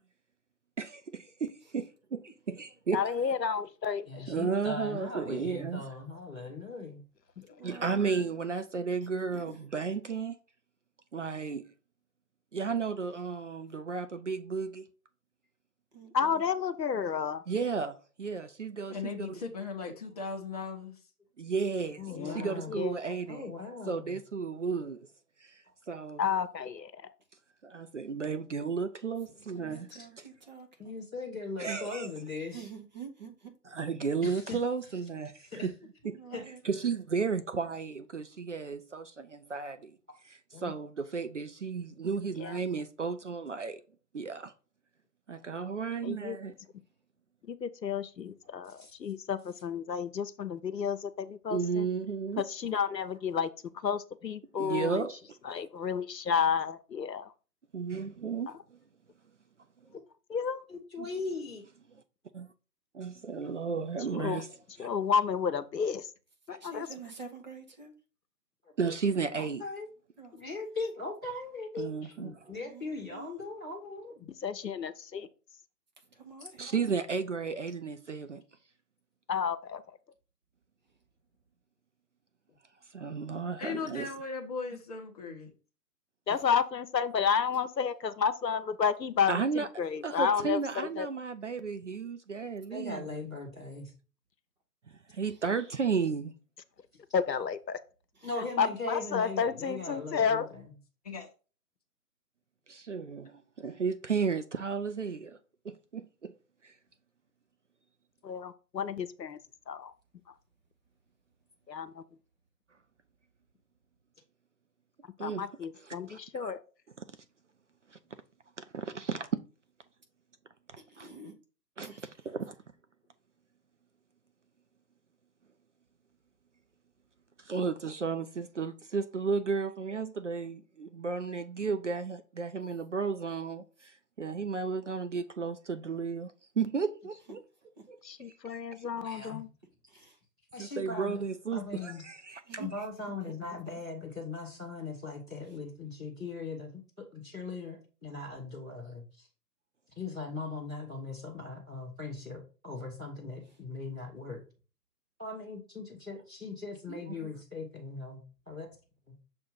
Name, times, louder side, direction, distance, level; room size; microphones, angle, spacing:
voice 1, 0.8-3.1 4.3-5.8 7.6-10.4 11.1-11.6 12.5-14.9 17.5-19.3 21.4-23.5 23.9-25.1 25.4-26.2 27.6-29.9 31.6-32.1 33.7-35.7 36.0-36.1 36.6-40.0 40.2-43.8 44.1-44.5 45.3-46.5 51.5-52.4 54.6-55.2 55.5-55.6 57.7-58.8 61.0-61.1 62.3-62.5 62.9-64.6 66.5-66.6 68.8-69.6 71.8-72.5 76.6-78.4 82.9-84.1 89.3-89.7 90.0-93.2 95.1-96.3 102.7-105.4 105.6-106.3 106.6-106.7 115.2-115.5 115.8-116.5 117.9-118.0 118.7-119.3 121.0-121.1 121.8-121.9 122.3-122.5 127.4-137.4 137.9-138.0 140.6-142.6 156.9-157.2, right 5 dB, 50° right, 0.5 m, -33 dB
voice 2, 2.9-4.3 7.4-7.5 16.1-17.4 22.1-23.1 26.2-27.0 42.4-42.6 46.0-46.4 47.5-51.9 52.4-53.5 53.8-55.0 55.4-57.3 59.9-60.0 60.3-60.6 64.1-64.4 64.8-66.1 66.5-66.9 74.4-75.3 79.3-80.0 86.3-91.1 97.1-97.8 98.6-100.5 108.2-109.4 109.7-109.9 111.7-112.0 115.2-116.6 138.0-139.5, left 6 dB, 90° left, 0.8 m, -31 dB
voice 3, 4.1-7.0 22.0-22.8 23.3-24.2 29.9-30.0 30.8-32.7 34.2-34.6 35.5-35.7 36.3-36.4 40.5-40.7 48.8-48.9 60.7-61.6 68.6-68.7 69.3-69.9 70.3-74.3 76.4-76.5 92.7-93.9 98.2-100.6 138.9-139.4 139.9-140.0 140.5-141.2 141.5-142.0 142.6-149.3 149.9-154.4 155.2-158.7 159.1-159.2, left 3 dB, 5° right, 0.6 m, -39 dB
voice 4, 7.5-8.2 9.3-9.7 15.9-16.4 29.4-31.0 32.5-33.5 36.0-36.6 66.6-67.9 70.2-70.4 72.5-73.4 76.1-76.7 86.3-86.4 95.3-95.4 98.2-98.3 120.9-121.4 121.8-122.1 137.8-137.9 139.9-140.2 142.5-142.7 143.0-143.8, right 5 dB, 30° right, 0.9 m, -48 dB
voice 5, 18.9-20.9 22.1-22.7 83.6-85.5 101.0-101.3, left 4 dB, 25° left, 0.9 m, -38 dB
6.7 x 2.6 x 5.5 m
figure-of-eight pair, 145°, 49 cm